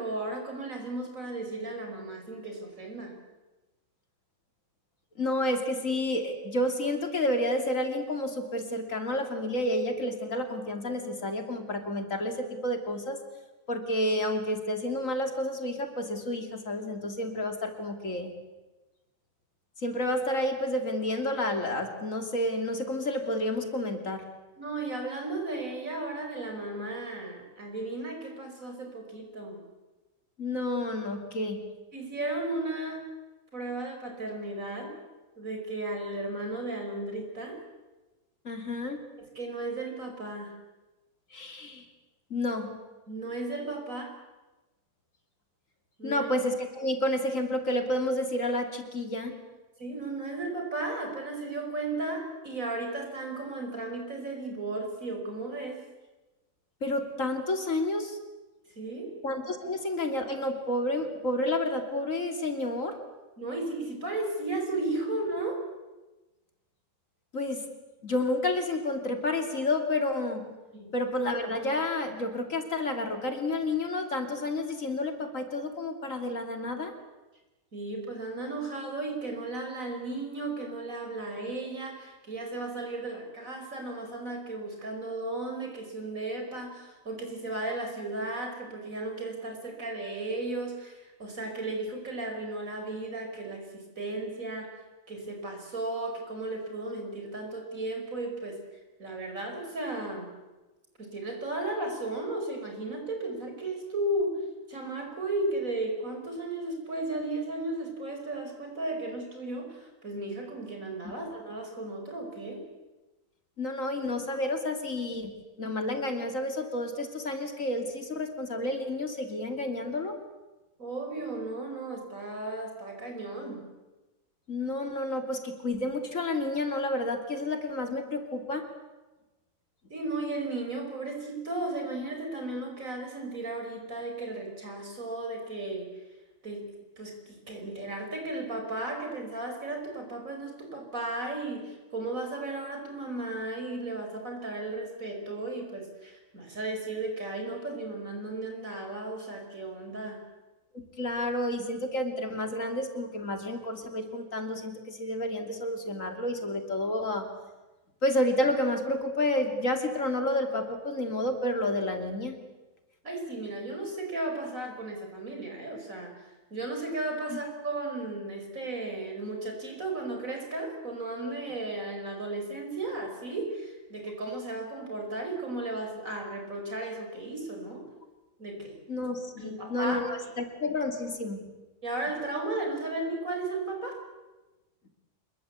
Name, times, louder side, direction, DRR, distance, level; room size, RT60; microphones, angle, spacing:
voice 1, 0.0-3.1 24.6-29.6 31.9-33.0 33.5-34.9 35.4-37.6 39.4-40.5 43.1-44.1 46.0-46.3 49.8-55.8 58.8-59.2 63.4-65.6 70.7-70.9 77.7-94.7 95.1-98.6 99.0-100.3 101.0-104.4 104.7-112.6 120.8-123.6 129.9-135.9 136.4-136.7 137.0-150.2 163.0-166.1 166.5-177.8 178.4-178.8 179.4-180.0 181.8-184.0, right 2 dB, 80° right, 3 dB, 5.6 m, -35 dB
voice 2, 5.2-13.2 13.7-18.3 19.8-24.2 30.4-31.6 38.4-39.0 41.3-41.9 42.3-42.7 46.0-49.4 56.8-58.2 59.2-63.0 67.3-67.6 68.0-70.5 70.9-76.9 113.6-115.3 115.6-120.1 124.5-128.6 150.7-157.3 158.0-162.4 167.3-167.4 178.9-181.4, left 1 dB, 75° left, 5 dB, 3.3 m, -30 dB
26.5 x 22.0 x 8.2 m, 1.1 s
omnidirectional pair, 1.4 m